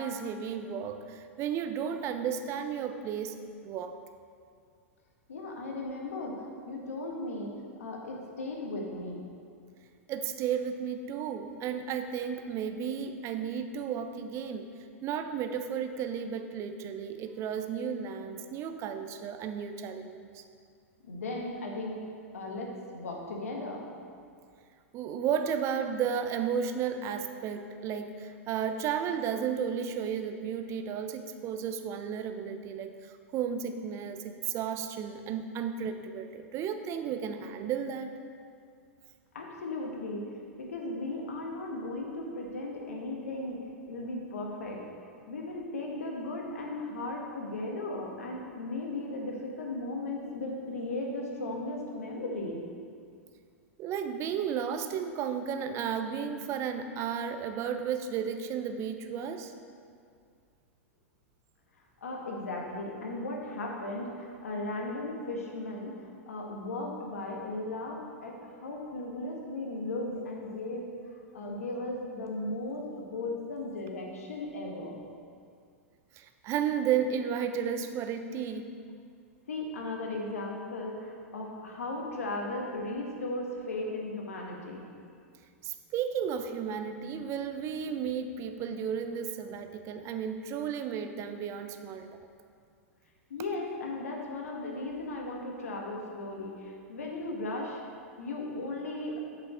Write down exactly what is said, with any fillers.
is heavy work. When you don't understand your place, walk. Yeah, I remember you told me uh, it stayed with me. It stayed with me too, and I think maybe I need to walk again, not metaphorically but literally, across new lands, new culture, and new challenges. Then I think uh, let's walk together. W- What about the emotional aspect? Like, uh, travel doesn't only show you the beauty, it also exposes vulnerability, like homesickness, exhaustion, and unpredictability. Do you think we can handle that? Absolutely, because we are not going to pretend anything will be perfect. We will take the good and hard together, and maybe the difficult moments will create the strongest memories. Like being lost in Konkan and arguing for an hour about which direction the beach was? Uh, exactly. And what happened? A random fisherman uh, walked by, laughed at how clueless we looked, and gave uh, gave us the most wholesome direction ever. And then invited us for a tea. See another example of how travel restores faith in humanity. Speaking of humanity, will we meet people during this sabbatical? I mean, truly meet them beyond small talk. Yes, and that's one of the reason I want to travel slowly. When you rush, you only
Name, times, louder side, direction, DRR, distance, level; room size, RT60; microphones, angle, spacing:
voice 1, 0.0-3.4 3.6-4.0 10.1-14.7 15.0-20.4 24.9-38.1 53.8-59.5 76.1-78.7 85.6-92.3, right 7 dB, 35° right, 8 dB, 0.5 m, -33 dB
voice 2, 5.3-7.5 7.8-9.2 21.0-22.0 22.3-23.8 39.3-40.2 40.6-43.6 43.9-52.6 62.0-70.8 71.3-75.0 79.5-84.9 93.3-97.8 98.2-99.2, left 2 dB, 80° left, 0 dB, 1.4 m, -36 dB
7.9 x 5.2 x 4.3 m, 2.2 s
hypercardioid pair, 110°, 8 cm